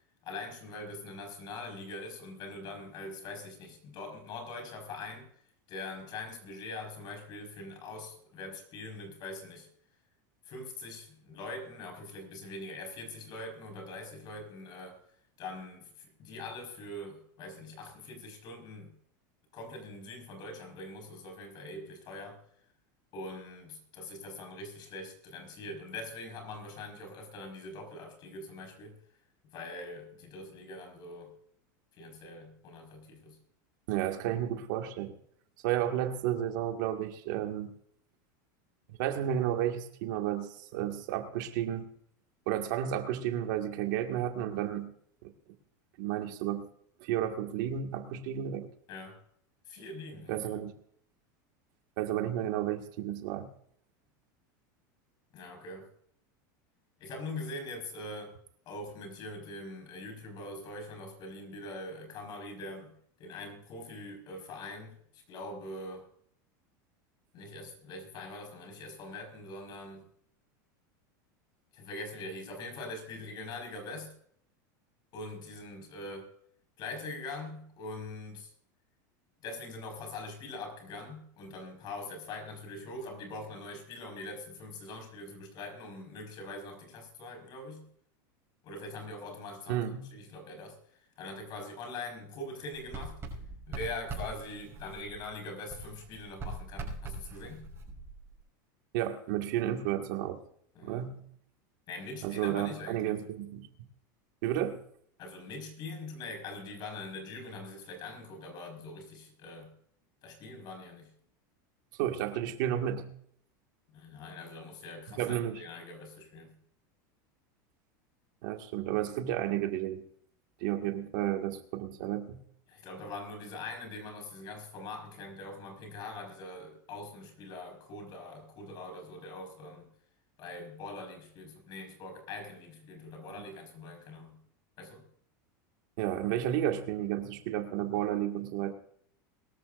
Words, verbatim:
Allein schon, weil das eine nationale Liga ist und wenn du dann als, weiß ich nicht, ein norddeutscher Verein, der ein kleines Budget hat, zum Beispiel für ein Auswärtsspiel mit, weiß ich nicht, fünfzig Leuten, ja okay, vielleicht ein bisschen weniger, eher vierzig Leuten oder dreißig Leuten, äh, dann die alle für, weiß ich nicht, achtundvierzig Stunden komplett in den Süden von Deutschland bringen muss, das ist auf jeden Fall erheblich teuer. Und dass sich das dann richtig schlecht rentiert. Und deswegen hat man wahrscheinlich auch öfter dann diese Doppelabstiege zum Beispiel, weil die dritte Liga dann so finanziell unattraktiv ist. Ja, das kann ich mir gut vorstellen. Es war ja auch letzte Saison, glaube ich, ähm, ich weiß nicht mehr genau welches Team, aber es ist abgestiegen oder zwangsabgestiegen, weil sie kein Geld mehr hatten und dann, meine ich, sogar vier oder fünf Ligen abgestiegen direkt. Ja, vier Ligen. Ich weiß aber nicht. Ich weiß aber nicht mehr genau, welches Team es war. Ja, okay. Ich habe nur gesehen, jetzt äh, auch mit hier mit dem äh, YouTuber aus Deutschland, aus Berlin, Bilal Kamari, der den einen Profiverein, äh, ich glaube, nicht erst, welchen Verein war das nochmal, nicht S V Meppen, sondern, ich habe vergessen, wie der hieß. Auf jeden Fall, der spielt Regionalliga West und die sind äh, pleite gegangen und deswegen sind auch fast alle Spiele abgegangen und dann ein paar aus der zweiten natürlich hoch, aber die brauchten dann neue Spieler, um die letzten fünf Saisonspiele zu bestreiten, um möglicherweise noch die Klasse zu halten, glaube ich. Oder vielleicht haben die auch automatisch zusammengespielt, ich glaube eher das. Dann hat er quasi online ein Probetraining gemacht, wer quasi dann Regionalliga West fünf Spiele noch machen kann. Hast du es gesehen? Ja, mit vielen Influencern auch. Ja. Nee, mitspielen also, aber nicht eigentlich. Wie bitte? Also mitspielen tun ja, also die waren dann in der Jury und haben sich das vielleicht angeguckt, aber so richtig, äh, das Spielen waren die ja nicht. So, ich dachte, die spielen noch mit. Nein, also da muss ja krass sein, Regionalliga West zu spielen. Ja, das stimmt, aber es gibt ja einige, die, die auf jeden Fall das Potenzial haben. Ich glaube, da war nur dieser eine, den man aus diesen ganzen Formaten kennt, der auch immer pinke Haare hat, dieser Außenspieler Koda, Kodra oder so, der auch ähm, bei Baller League spielt, nee, nicht Borg, Icon League spielt oder Baller League eins von beiden, keine Ahnung. Weißt du? Ja, in welcher Liga spielen die ganzen Spieler von der Baller League und so weiter?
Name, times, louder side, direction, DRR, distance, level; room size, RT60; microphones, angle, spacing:
voice 1, 0.2-5.3 5.7-9.7 10.5-15.0 15.4-18.9 19.5-22.4 23.1-29.0 29.4-31.3 32.0-33.4 48.9-49.2 49.7-50.4 55.3-55.9 57.0-58.4 58.6-62.9 63.2-66.1 67.3-70.0 71.7-74.1 75.1-76.3 76.8-78.5 79.4-87.9 88.6-89.9 90.1-93.2 93.7-97.7 100.7-101.1 101.9-103.2 105.2-109.7 110.2-111.1 113.9-116.5 122.7-129.9 130.4-134.4 134.8-135.0, left 2 dB, 45° left, 4 dB, 4.9 m, -43 dB
voice 2, 33.9-35.2 35.6-37.7 38.9-41.9 42.5-44.9 45.2-45.3 46.0-46.7 47.0-48.7 50.3-50.7 52.0-53.5 89.7-90.1 98.9-100.4 100.8-101.2 102.2-103.7 104.4-104.8 112.0-113.1 115.1-115.6 118.4-120.0 120.6-122.4 136.0-138.7, right 11 dB, 65° right, 5 dB, 1.8 m, -32 dB
Writing, 92.7-95.4 95.7-98.4, right 2 dB, 25° right, 6.3 m, -42 dB
22.5 x 13.5 x 2.5 m, 0.65 s
supercardioid pair, 140°, 11 cm